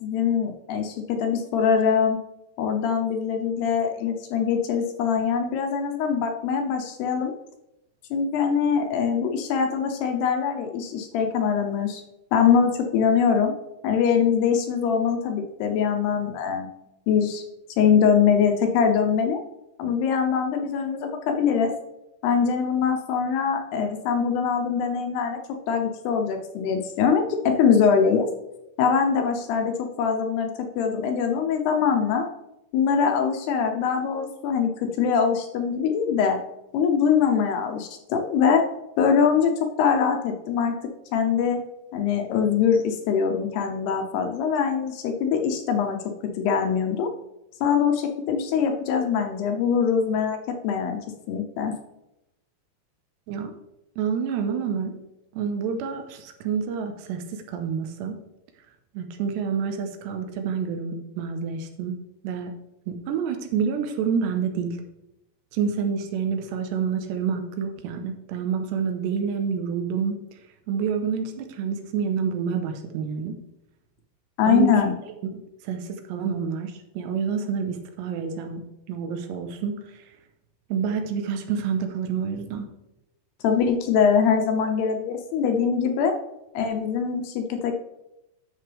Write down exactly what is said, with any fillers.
Sizin, eee, şirkete bir sorarım, oradan birileriyle iletişime geçeriz falan. Yani, biraz en azından bakmaya başlayalım. Çünkü, hani, eee, bu iş hayatında şey derler ya, "İş işteyken aranır." Ben buna da çok inanıyorum. Hani, bir elimizde işimiz olmalı tabii ki de bir yandan, eee, bir şeyin dönmeli, teker dönmeli ama bir yandan da biz önümüze bakabiliriz. Bence, hani, bundan sonra, eee, sen buradan aldığın deneyimlerle çok daha güçlü olacaksın diye düşünüyorum ve hepimiz öyleyiz. Ya, ben de başlarda çok fazla bunları takıyordum, ediyordum ve zamanla bunlara alışarak, daha doğrusu, hani, kötülüğe alıştığım gibi değil de bunu duymamaya alıştım ve böyle olunca çok daha rahat ettim. Artık kendi, hani, özgür hissediyorum kendimi daha fazla ve aynı şekilde iş de bana çok kötü gelmiyordu. Sana da o şekilde bir şey yapacağız bence. Buluruz, merak etme yani kesinlikle. Ya, anlıyorum ama ben, hani, burada sıkıntı sessiz kalınması. Ya, çünkü onlar sessiz kaldıkça ben görünmezleştim ve ama artık biliyorum ki sorun bende değil. Kimsenin işlerini bir savaş alanına çevirme hakkı yok yani. Dayanmak zorunda değilim, yoruldum. Ama bu yorgunluğun içinde kendi sesimi yeniden bulmaya başladım yani. Ben Aynen. yüzündeyim, sessiz kalan onlar. Ya, o yüzden sanırım istifa vereceğim ne olursa olsun. Ya, belki birkaç gün sende kalırım o yüzden. Tabii ki de her zaman gelebilirsin. Dediğim gibi, eee, bizim şirkete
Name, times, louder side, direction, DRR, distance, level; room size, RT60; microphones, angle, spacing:
voice 1, 0.0-2.2 2.6-7.3 8.1-12.0 12.3-13.5 13.8-16.7 17.1-17.4 17.7-19.4 19.8-21.7 22.2-25.4 25.7-28.3 28.8-32.3 32.7-36.4 36.7-38.7 39.0-40.8 41.1-41.6 41.9-46.0 46.4-47.1 47.6-50.4 50.6-51.0 51.3-51.7 74.4-74.9 83.4-86.2 86.5-87.7, left 6 dB, 75° left, 4 dB, 2.7 m, -23 dB
voice 2, 54.0-54.9 55.3-58.2 58.9-62.0 62.2-62.5 62.9-64.8 65.5-70.2 70.7-73.4 74.4-74.7 75.2-78.6 78.9-79.8 80.7-82.7, right 6 dB, 85° right, 6 dB, 3.0 m, -28 dB
10.5 x 7.6 x 3.4 m, 0.88 s
omnidirectional pair, 5.0 m